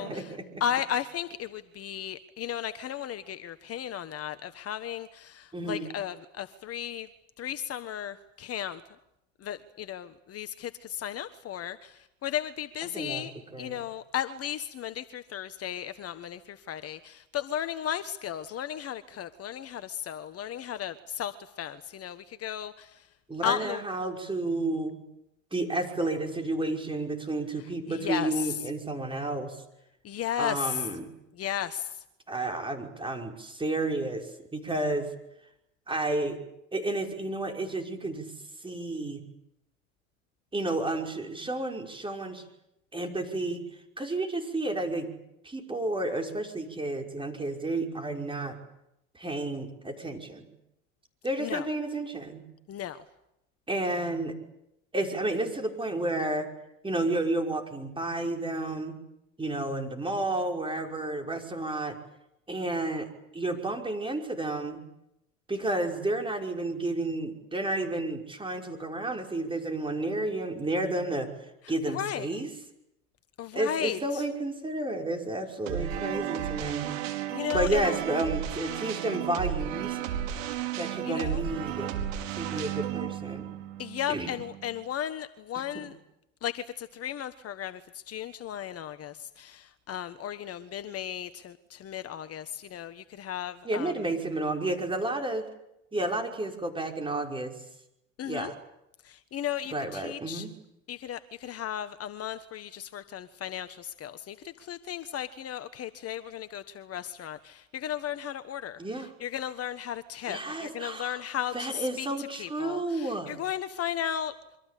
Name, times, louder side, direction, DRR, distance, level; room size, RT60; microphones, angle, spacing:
voice 1, 0.0-0.4 5.5-5.9 12.9-13.3 13.5-13.8 23.3-25.0 25.5-29.6 30.4-31.1 32.3-35.1 35.9-36.4 36.7-38.3 38.6-39.2 40.5-42.4 42.9-43.6 44.0-45.1 45.4-48.6 49.1-50.5 51.2-52.4 53.7-54.3 54.9-56.5 56.8-59.0 59.4-62.0 62.5-63.1 63.3-64.8 65.5-71.3 71.7-72.5 73.5-77.0 77.5-80.1 80.8-82.0 82.3-83.6 84.1-84.3 85.7-85.9 93.6-95.5 95.9-97.5 98.2-98.5 99.7-100.5 108.8-109.1 110.3-111.2 111.5-113.3, right 2 dB, 15° right, 3 dB, 5.6 m, -31 dB
voice 2, 0.6-7.1 7.4-8.8 9.4-13.3 13.6-23.0 23.4-23.8 27.9-28.6 30.0-30.9 31.3-32.0 51.4-51.6 52.7-53.0 71.9-72.3 73.4-74.2 77.3-78.0 80.8-81.4 82.6-82.7 83.8-86.0 86.4-94.1 98.2-98.5 99.0-100.5 100.9-114.3, left 10 dB, 35° left, 10 dB, 1.4 m, -35 dB
sound 1, 75.7-84.8, right 10 dB, 75° right, 4.6 m, -33 dB
27.0 x 24.5 x 8.5 m, 0.85 s
hypercardioid pair, 90°, 39 cm